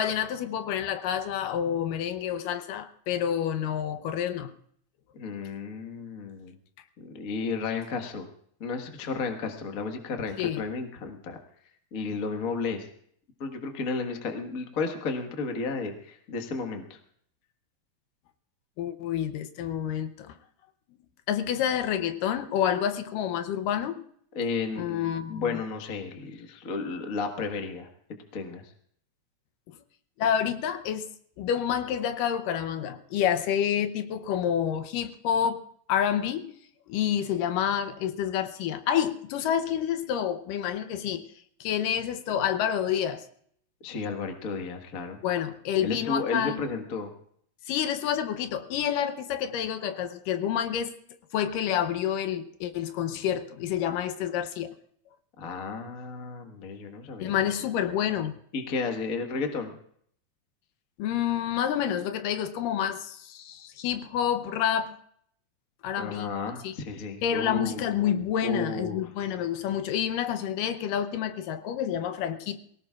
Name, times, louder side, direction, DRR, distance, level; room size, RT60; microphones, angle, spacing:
voice 1, 0.0-4.5 10.4-10.7 18.8-20.4 21.3-24.0 24.8-25.4 29.7-29.8 30.2-31.1 31.4-35.6 35.9-36.5 36.9-41.3 41.6-43.3 45.2-46.6 47.7-50.9 51.3-54.8 57.2-58.4 61.0-65.0 65.8-66.4 66.6-66.7 67.2-72.6, left 9 dB, 75° left, 9 dB, 2.3 m, -28 dB
voice 2, 5.1-6.6 7.0-8.3 8.6-11.4 11.9-12.9 13.4-17.0 24.3-27.9 28.3-28.7 43.8-45.2 45.8-47.1 55.4-57.4 58.5-59.8 66.0-67.9 68.4-69.0, left 4 dB, 60° left, 5 dB, 0.9 m, -33 dB
23.5 x 17.5 x 2.4 m, 0.63 s
omnidirectional pair, 4.1 m